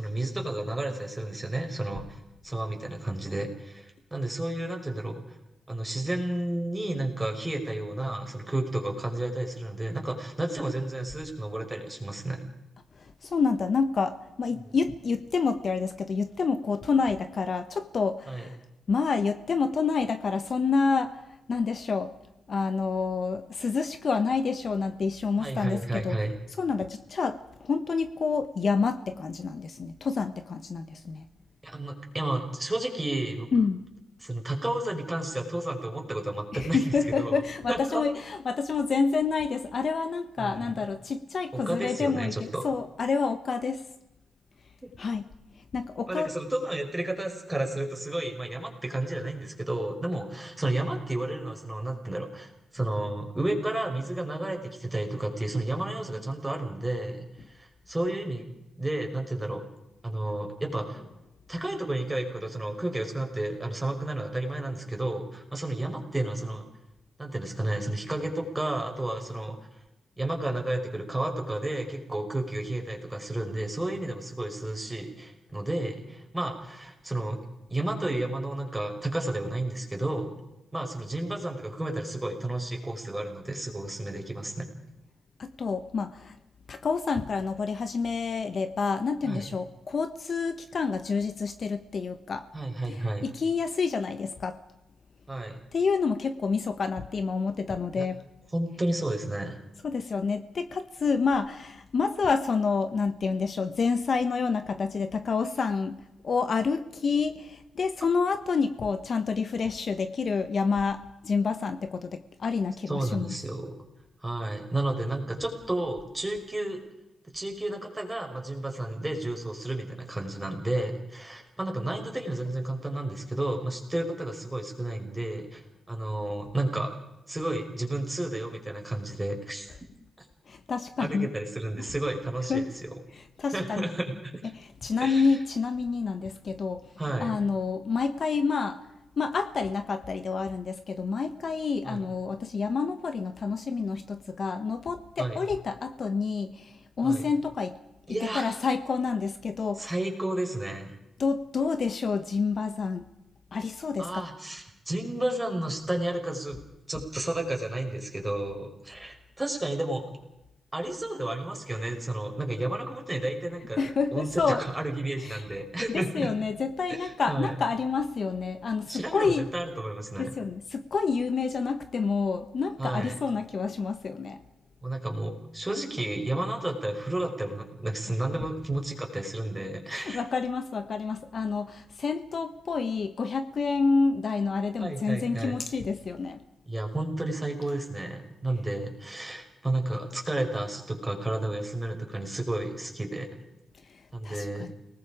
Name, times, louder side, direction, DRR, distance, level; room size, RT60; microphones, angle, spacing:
voice 1, 0.0-5.4 5.7-12.5 18.3-18.5 25.4-26.3 31.6-33.5 34.2-36.8 37.2-37.4 37.7-38.0 40.4-40.7 41.5-42.6 44.8-44.9 46.1-58.4 58.8-59.7 60.0-61.0 61.5-66.6 67.2-69.6 70.2-77.4 77.7-80.4 80.7-84.7 89.2-89.5 92.5-93.2 95.3-95.6 98.0-98.1 98.5-99.6 112.9-113.8 114.2-116.8 117.3-125.6 125.9-127.0 127.3-129.7 130.2-130.3 131.0-132.9 133.5-134.5 135.0-135.3 137.0-137.3 141.8-142.0 145.2-145.4 147.0-147.2 148.1-148.5 149.8-150.9 154.0-156.6 156.9-160.0 160.7-163.8 164.1-166.3 166.9-167.5 168.9-170.3 172.8-173.2 174.8-180.2 184.8-185.5 186.7-193.3 194.1-194.7, right 1 dB, 10° right, 2 dB, 5.1 m, -32 dB
voice 2, 13.0-18.6 18.9-21.2 21.5-22.2 22.5-26.2 26.6-31.2 33.5-33.8 36.5-43.8 45.0-45.3 45.7-46.3 85.4-86.3 86.7-92.5 92.8-94.6 95.7-98.2 99.8-106.0 106.2-113.4 130.5-131.3 131.8-131.9 132.5-132.7 133.4-133.9 134.4-134.5 134.8-136.9 137.2-138.9 139.2-147.8 148.2-149.9 151.2-153.1 153.5-154.3 163.8-164.6 165.2-165.4 165.9-169.5 170.2-174.4 179.9-186.4 194.2-194.7, left 5 dB, 50° left, 10 dB, 1.2 m, -28 dB
30.0 x 19.5 x 5.0 m, 0.92 s
wide cardioid pair, 120°, 0 cm